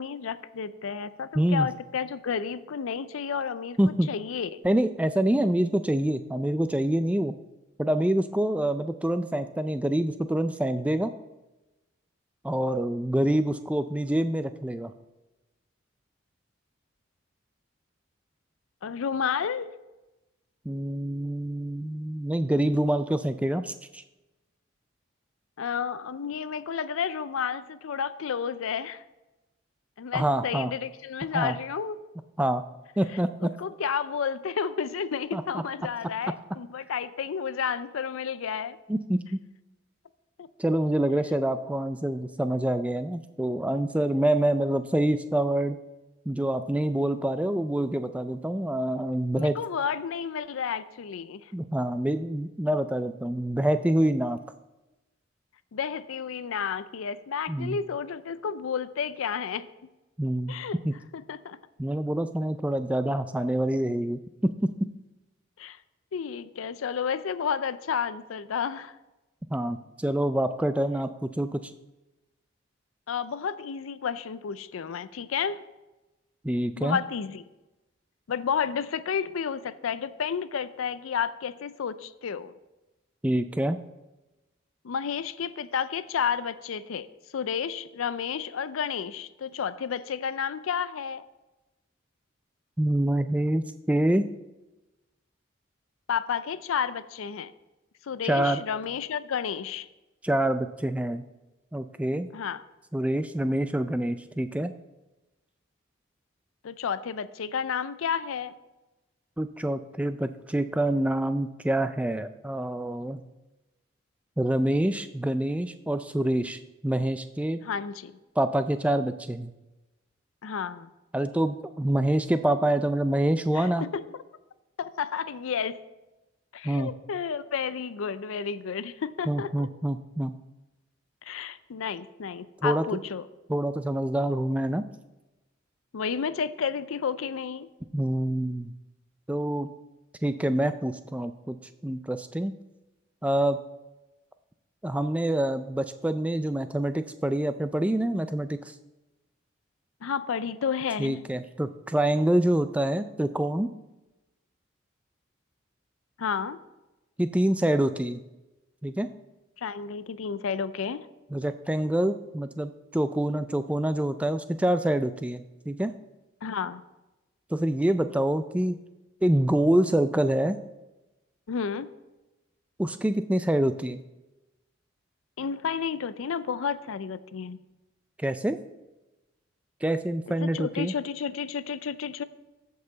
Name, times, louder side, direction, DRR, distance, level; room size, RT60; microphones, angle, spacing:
voice 1, 0.0-3.8 4.1-4.5 18.8-19.7 25.6-29.0 30.0-32.0 33.6-38.8 40.4-40.5 49.3-51.5 55.7-59.7 60.5-60.8 61.1-61.6 65.6-65.8 66.1-69.0 73.1-75.6 76.8-77.4 78.3-82.5 84.8-87.1 87.3-91.2 96.1-97.5 98.0-99.9 102.3-102.6 106.6-108.5 117.6-118.1 120.4-120.9 123.6-124.1 124.8-125.8 126.5-129.7 131.2-133.3 135.9-137.7 150.0-151.2 156.2-156.6 159.6-161.1 166.4-166.8 171.5-171.9 175.4-177.6 180.4-182.2, left 7 dB, 85° left, 15 dB, 0.4 m, -31 dB
voice 2, 1.3-1.7 3.8-4.1 4.6-7.4 7.8-11.1 12.4-14.9 20.7-24.0 30.1-30.7 31.3-31.5 32.4-32.6 33.0-33.5 35.3-35.6 38.9-39.4 40.6-45.8 46.3-49.6 51.5-54.4 57.5-57.8 60.2-60.5 60.8-60.9 61.8-64.7 69.5-71.7 76.4-77.0 83.2-83.8 92.8-94.2 98.2-98.6 100.2-101.2 101.7-102.3 102.9-104.7 109.4-113.2 114.4-117.6 118.4-119.5 121.1-123.8 126.6-126.9 129.3-130.3 132.6-132.8 133.5-134.8 137.9-138.7 139.3-139.7 140.2-141.6 141.8-142.5 143.2-143.6 144.8-148.7 151.0-153.7 157.2-158.2 158.8-159.1 161.3-165.9 167.5-168.8 169.2-170.6 172.8-174.0 178.2-178.6 179.8-180.9, right 1 dB, 5° right, 10 dB, 0.3 m, -26 dB
14.5 x 5.5 x 3.9 m, 1.0 s
head